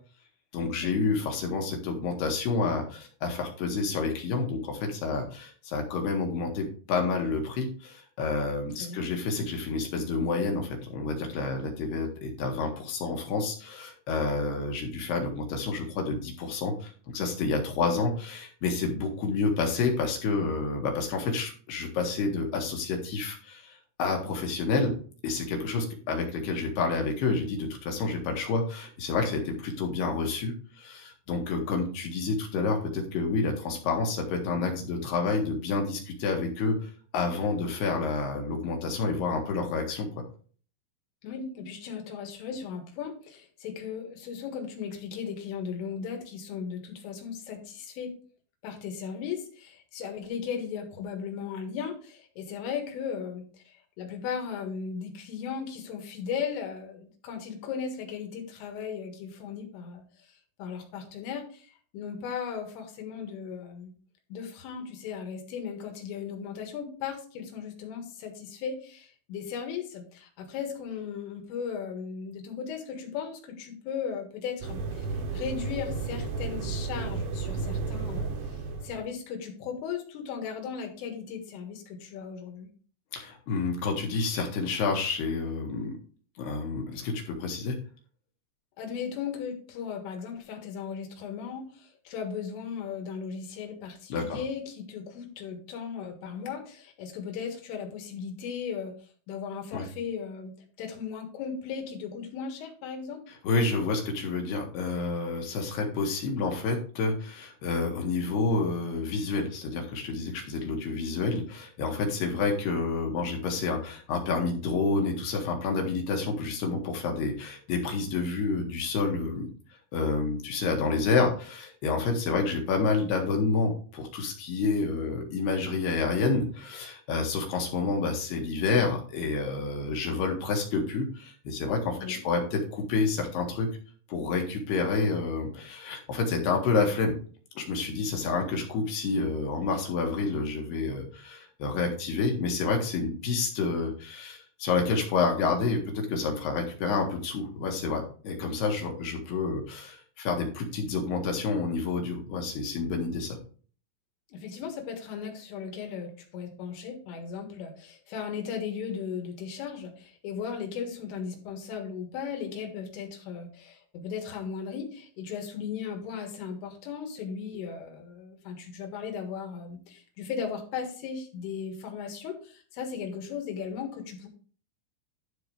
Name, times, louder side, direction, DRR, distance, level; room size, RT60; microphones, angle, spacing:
voice 1, 0.5-24.9 25.2-40.1 83.1-85.9 86.4-87.8 94.1-94.4 99.7-99.9 103.4-119.5 119.9-133.7 134.1-137.2 137.6-153.4, left 4 dB, 65° left, 2 dB, 3.5 m, -29 dB
voice 2, 41.2-48.2 48.6-60.3 60.6-63.9 64.3-75.1 75.3-78.3 78.8-82.7 88.8-98.9 99.3-100.5 100.8-103.2 132.0-132.2 154.3-174.3, left 7 dB, 85° left, 3 dB, 4.3 m, -37 dB
sound 1, 74.6-79.1, right 4 dB, 75° right, 4.0 m, -33 dB
12.0 x 4.5 x 4.9 m, 0.42 s
omnidirectional pair, 5.6 m